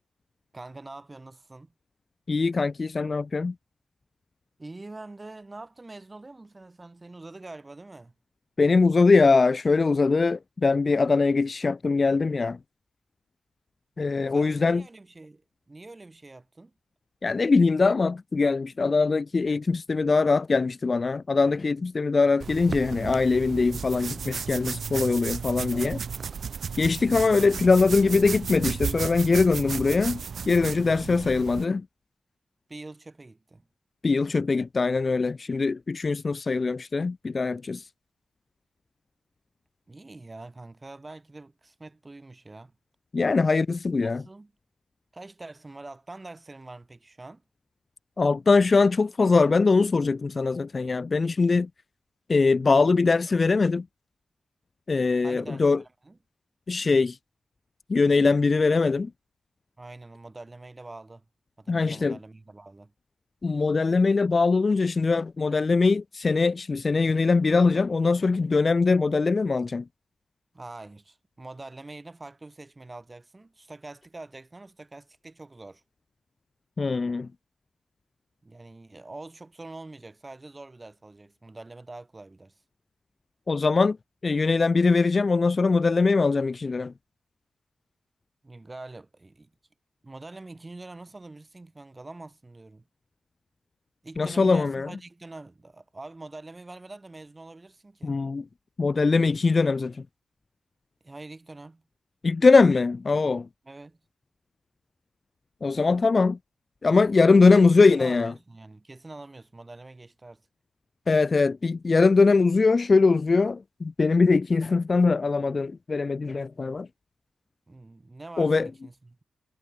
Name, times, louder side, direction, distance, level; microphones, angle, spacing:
voice 1, 0.5-1.7 4.6-8.1 14.3-16.7 31.4-31.5 32.7-33.7 39.9-42.7 43.9-44.5 45.1-47.4 55.2-55.6 56.0-56.2 59.8-61.3 61.6-62.9 70.5-75.8 78.4-82.6 88.4-89.5 90.0-92.9 94.0-98.2 101.0-101.8 103.7-104.0 107.5-110.4 117.7-119.2, right 2 dB, 20° right, 6.1 m, -44 dB
voice 2, 2.3-3.6 8.6-12.6 14.0-14.8 17.2-26.0 26.8-31.8 34.0-37.9 43.1-44.2 48.2-51.7 52.3-53.9 54.9-55.8 56.7-57.2 57.9-59.1 61.7-62.2 63.4-69.9 76.8-77.3 83.5-84.0 84.2-86.9 94.2-94.9 98.0-98.5 98.8-100.1 102.2-103.5 105.6-106.4 106.8-108.3 111.1-116.9 118.4-118.7, left 4 dB, 35° left, 0.3 m, -22 dB
sound 1, 22.4-31.7, right 6 dB, 60° right, 5.0 m, -34 dB
wide cardioid pair, 160°, 0 cm